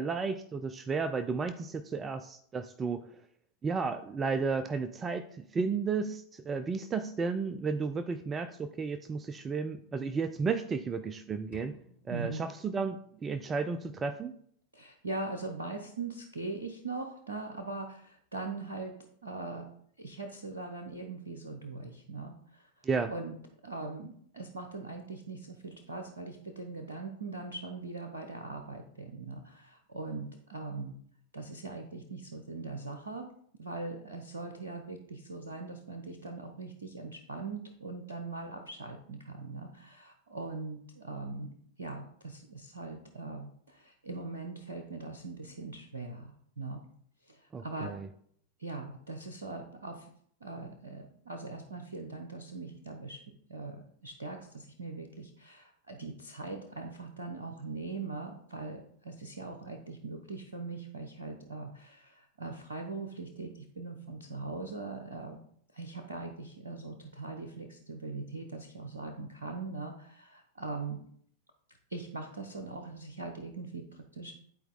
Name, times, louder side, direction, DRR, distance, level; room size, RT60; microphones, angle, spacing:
voice 1, 0.0-3.0 3.6-11.8 12.1-14.3 22.8-23.1 47.5-48.1, right 5 dB, 20° right, 11 dB, 0.4 m, -33 dB
sound 1, 11.5-13.5, left 3 dB, 60° left, 3.7 m, -57 dB
voice 2, 12.1-12.4 14.7-18.9 19.2-19.6 20.0-23.4 23.6-30.9 31.3-33.3 33.6-41.5 41.8-46.8 47.2-48.0 48.6-50.1 50.4-53.2 53.5-65.4 65.7-71.0 71.9-74.3, right 3 dB, 75° right, 5 dB, 0.8 m, -41 dB
11.0 x 4.5 x 4.0 m, 0.64 s
figure-of-eight pair, 90°, 0 cm